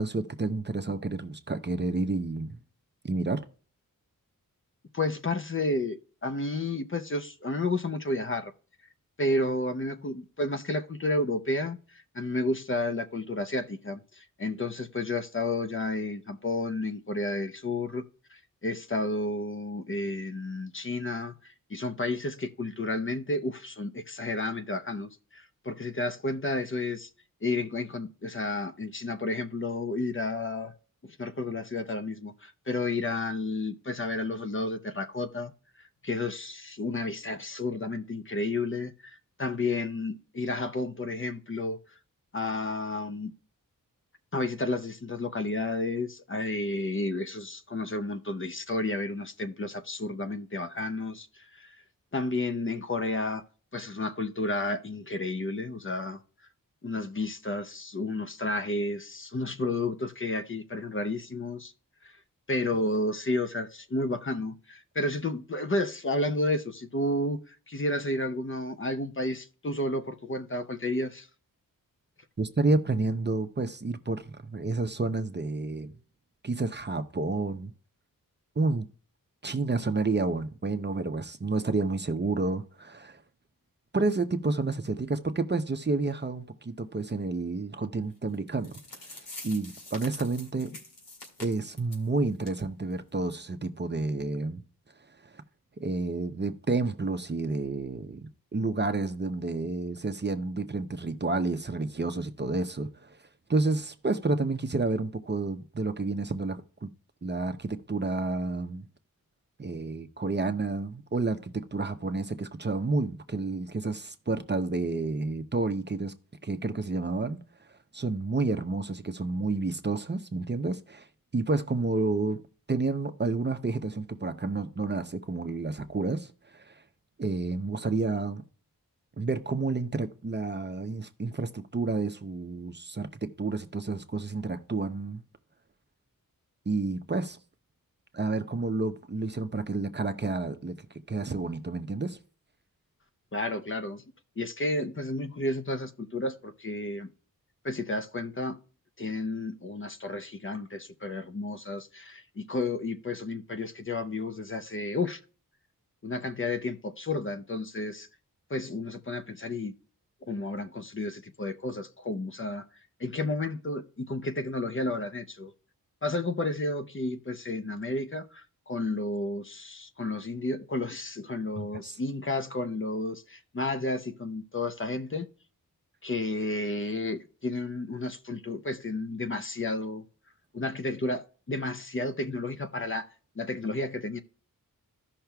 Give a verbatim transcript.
ciudad que te haya interesado querer buscar, querer ir y, y mirar? Pues, parce, a mí, pues yo, a mí me gusta mucho viajar, pero a mí me, cu- pues más que la cultura europea, a mí me gusta la cultura asiática. Entonces, pues yo he estado ya en Japón, en Corea del Sur, he estado en China, y son países que culturalmente, uf, son exageradamente bacanos, porque si te das cuenta, eso es ir en, en con- o sea, en China, por ejemplo, ir a, uf, no recuerdo la ciudad ahora mismo, pero ir al, pues a ver a los soldados de terracota, que eso es una vista absurdamente increíble. También ir a Japón, por ejemplo, a, a visitar las distintas localidades, eh, eso es conocer un montón de historia, ver unos templos absurdamente bajanos. También en Corea, pues es una cultura increíble, o sea, unas vistas, unos trajes, unos productos que aquí parecen rarísimos. Pero sí, o sea, es muy bacano. Pero si tú, pues, hablando de eso, si tú quisieras ir a, alguno, a algún país tú solo por tu cuenta, ¿cuál te irías? Yo estaría planeando pues ir por esas zonas de quizás Japón, un China sonaría bueno, bueno, pero pues no estaría muy seguro. Por ese tipo de zonas asiáticas, porque pues yo sí he viajado un poquito pues en el continente americano y honestamente es muy interesante ver todo ese tipo de, eh, de templos y de lugares donde se hacían diferentes rituales religiosos y todo eso. Entonces, pues, pero también quisiera ver un poco de lo que viene siendo la, cul- la arquitectura eh, coreana o la arquitectura japonesa que he escuchado muy, que, el- que esas puertas de Tori, que, ellos- que creo que se llamaban, son muy hermosas y que son muy vistosas, ¿me entiendes? Y pues como tenían alguna vegetación que por acá no, no nace, como las sakuras, eh, me gustaría ver cómo la, interac- la ins- infraestructura de sus arquitecturas y todas esas cosas interactúan y pues a ver cómo lo, lo hicieron para que la cara quedara, le- que, que quedase bonito, ¿me entiendes? Claro, claro. Y es que, pues, es muy curioso todas esas culturas porque, pues, si te das cuenta, tienen unas torres gigantes, súper hermosas, y, co- y pues son imperios que llevan vivos desde hace, uf, una cantidad de tiempo absurda. Entonces, pues uno se pone a pensar y cómo habrán construido ese tipo de cosas, cómo, o sea, en qué momento y con qué tecnología lo habrán hecho. Pasa algo parecido aquí, pues en América, con los, con los indios, con los, con los Incas. incas, con los mayas y con toda esta gente que tienen una cultura, pues tienen demasiado, una arquitectura demasiado tecnológica para la, la tecnología que tenían.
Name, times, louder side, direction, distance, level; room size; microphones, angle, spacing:
voice 1, 0.0-2.6 3.0-3.4 72.4-75.9 76.4-77.7 78.6-78.9 79.4-83.2 83.9-88.7 89.1-90.7 91.4-94.6 95.2-95.4 95.8-103.2 103.5-106.9 107.2-108.9 109.6-116.1 116.4-117.4 117.7-121.1 121.3-122.4 122.7-126.8 127.2-128.4 129.2-135.2 136.7-137.4 138.1-142.2 171.6-172.0, right 3 dB, 30° right, 0.6 m, -30 dB
voice 2, 4.9-8.5 9.2-18.0 18.3-27.1 27.4-30.7 31.0-35.5 36.0-41.8 42.3-43.3 44.3-51.8 52.1-53.4 53.7-56.2 56.8-61.7 62.0-62.1 62.5-71.3 143.3-144.0 144.4-147.1 147.6-148.6 149.0-155.2 156.0-158.1 158.5-159.7 160.3-162.6 163.0-165.5 166.0-175.3 176.0-180.0 180.5-183.1 183.4-184.2, left 2 dB, 35° left, 0.6 m, -31 dB
sound 1, 88.3-88.4 88.6-92.1 92.4-92.6 92.9-93.0 93.5-93.6, left 2 dB, 75° left, 2.3 m, -45 dB
15.0 x 5.8 x 2.3 m
wide cardioid pair, 90°, 35 cm